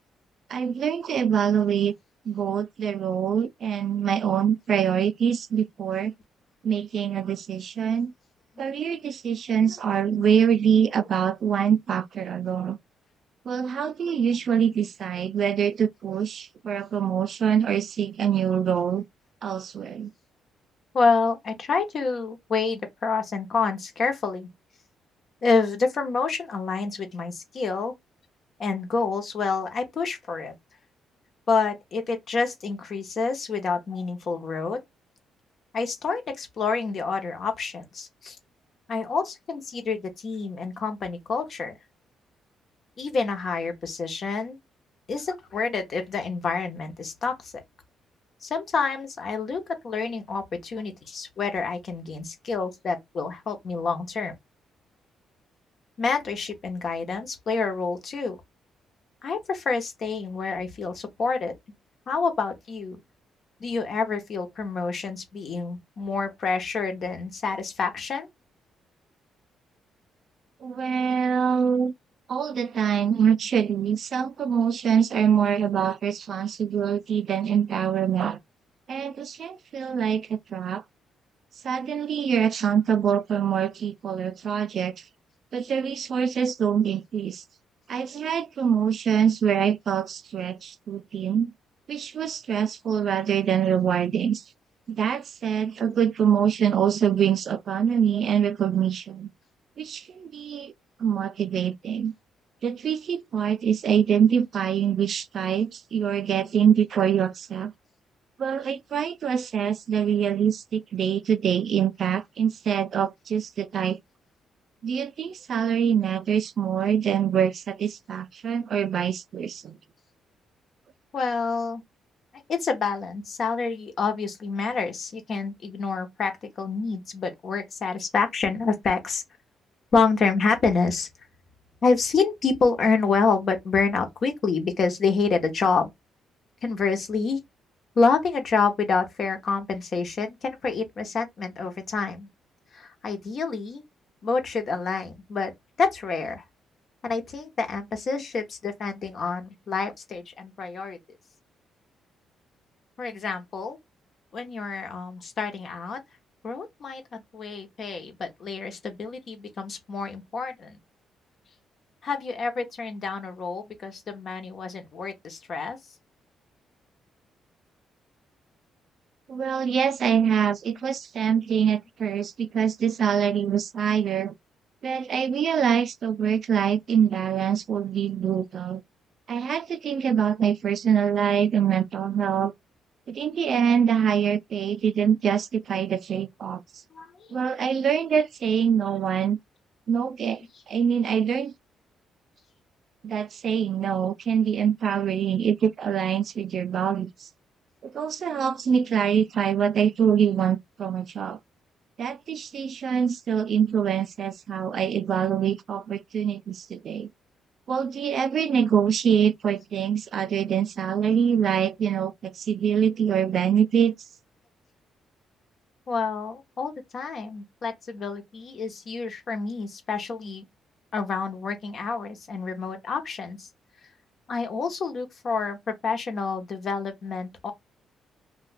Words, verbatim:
I've learned to evaluate both the role and my own priorities before making a decision. Career decisions are rarely about one factor alone. Well, how do you usually decide whether to push for a promotion or seek a new role elsewhere? Well, I try to weigh the pros and cons carefully. If the promotion aligns with my skill and goals, well, I push for it. But if it just increases without meaningful growth, I start exploring the other options. I also consider the team and company culture. Even a higher position isn't worth it if the environment is toxic. Sometimes I look at learning opportunities, whether I can gain skills that will help me long term. Mentorship and guidance play a role too. I prefer staying where I feel supported. How about you? Do you ever feel promotions being more pressure than satisfaction? Well, all the time, actually. Some promotions are more about responsibility than empowerment. And it can feel like a trap. Suddenly, you're accountable for more people or projects, but the resources don't increase. I've had promotions where I felt stretched too thin, which was stressful rather than rewarding. That said, a good promotion also brings autonomy and recognition, which can be motivating. The tricky part is identifying which types you're getting before you accept. Well, I try to assess the realistic day-to-day impact instead of just the type. Do you think salary matters more than work satisfaction or vice versa? Well, it's a balance. Salary obviously matters. You can't ignore practical needs, but work satisfaction affects long term happiness. I've seen people earn well but burn out quickly because they hated the job. Conversely, loving a job without fair compensation can create resentment over time. Ideally, both should align, but that's rare. And I think the emphasis shifts depending on life stage and priorities. For example, when you're um, starting out, growth might outweigh pay, but later stability becomes more important. Have you ever turned down a role because the money wasn't worth the stress? Well, yes, I have. It was tempting at first because the salary was higher, but I realized the work-life imbalance would be brutal. I had to think about my personal life and mental health, but in the end, the higher pay didn't justify the trade-offs. Well, I learned that saying no one, no, ca- I mean, I learned that saying no can be empowering if it aligns with your values. It also helps me clarify what I truly want from a job. That decision still influences how I evaluate opportunities today. Well, do you ever negotiate for things other than salary, like, you know, flexibility or benefits? Well, all the time. Flexibility is huge for me, especially around working hours and remote options. I also look for professional development o-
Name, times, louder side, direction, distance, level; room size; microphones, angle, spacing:
voice 1, 0.5-1.9 2.3-6.1 6.6-8.1 8.6-12.8 13.5-19.1 19.4-20.1 70.6-71.9 72.3-78.4 78.9-80.8 81.6-85.0 85.5-87.4 87.9-91.5 91.9-94.4 94.9-99.3 99.8-100.7 101.0-102.1 102.6-107.7 108.4-114.0 114.8-119.8 169.3-174.3 174.8-178.8 179.3-182.5 183.1-186.6 187.3-189.4 189.9-191.5 193.0-197.3 197.8-201.4 202.0-207.1 207.7-213.9, right 8 dB, 60° right, 0.3 m, -24 dB
voice 2, 20.9-24.5 25.4-27.9 28.6-30.5 31.5-34.8 35.7-38.4 38.9-41.8 43.0-44.6 45.1-47.6 48.4-54.3 56.0-58.4 59.2-61.5 62.1-63.0 63.6-68.3 121.1-121.8 122.5-129.2 129.9-131.1 131.8-135.9 136.6-137.4 138.0-142.3 142.7-143.8 144.2-145.5 145.8-146.4 147.0-151.0 153.0-153.8 154.3-156.0 156.4-160.8 162.0-165.8 186.9-187.1 215.9-220.4 220.9-223.5 224.3-227.5, left 4 dB, 50° left, 1.0 m, -27 dB
2.5 x 2.3 x 4.0 m
cardioid pair, 90°, 0 cm